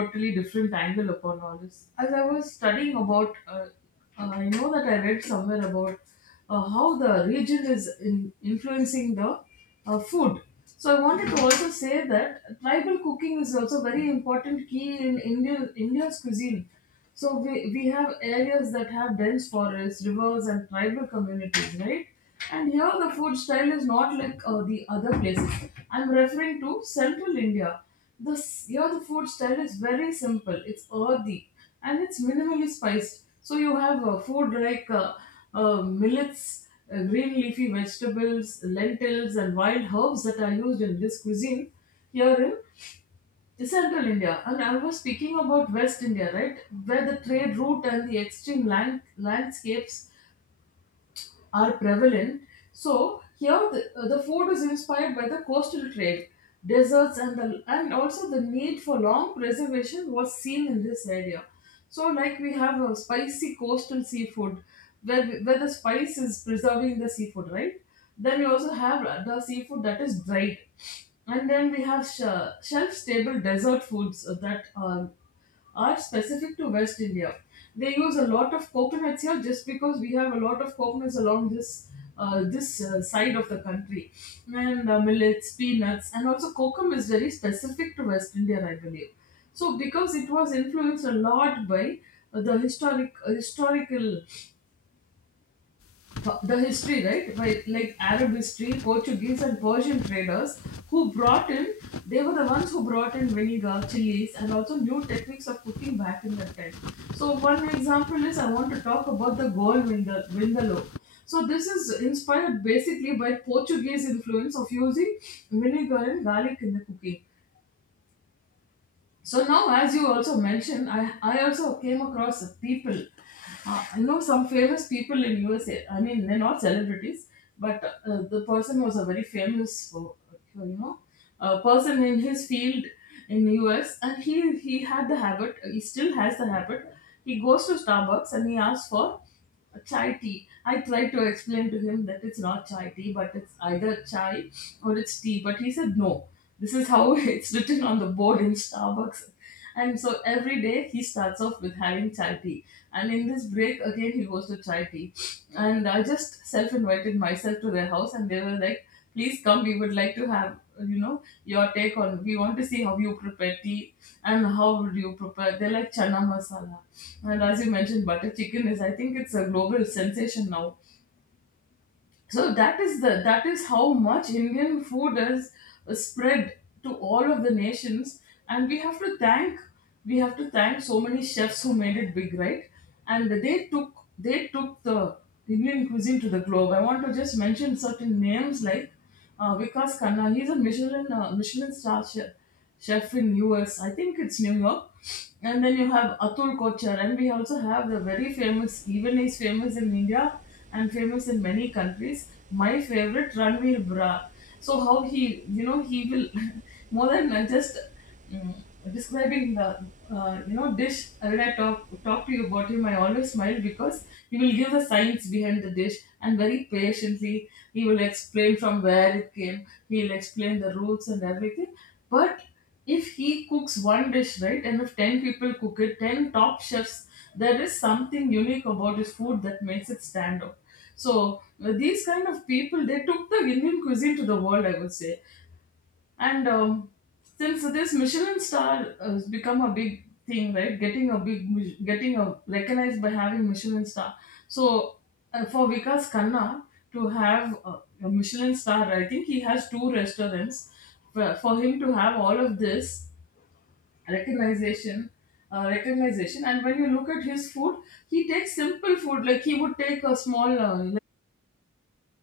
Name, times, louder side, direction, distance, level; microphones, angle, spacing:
voice 1, 0.0-1.7 2.0-3.7 4.2-6.0 6.5-9.4 9.9-10.4 10.8-16.7 17.2-22.0 22.4-27.8 28.2-31.4 31.8-33.2 33.5-36.6 36.9-41.7 42.1-42.9 43.6-50.0 51.2-52.5 52.8-56.3 56.6-61.5 61.9-64.6 65.0-67.8 68.2-75.1 75.7-77.4 77.8-89.1 89.6-92.0 92.3-94.5 96.2-106.8 107.1-110.9 111.3-117.2 119.2-127.2 127.6-130.1 130.5-131.0 131.4-137.0 137.3-139.2 139.7-146.3 146.6-152.6 152.9-158.8 159.2-163.9 164.2-170.7 172.3-176.5 176.8-178.2 178.5-179.7 180.0-182.7 183.1-183.9 184.2-185.2 185.5-188.9 189.4-192.3 192.8-200.4 200.7-202.2 202.5-204.3 204.6-207.9 208.3-222.5 222.9-230.5 231.0-235.2 236.2-236.9 237.4-240.0 240.3-245.0 245.3-246.6 246.9-253.0 254.1-255.1 255.5-261.0, left 6 dB, 40° left, 0.3 m, -26 dB
sound 1, 95.8-97.0 97.3-97.7 98.0-99.5 99.9-100.3 100.5-102.1 102.4-102.8 103.1-104.6 105.0-105.4 105.7-106.0 106.3-110.0 110.2-111.0, left 3 dB, 70° left, 1.2 m, -39 dB
sound 2, 197.9-214.2, right 1 dB, 35° right, 7.5 m, -52 dB
head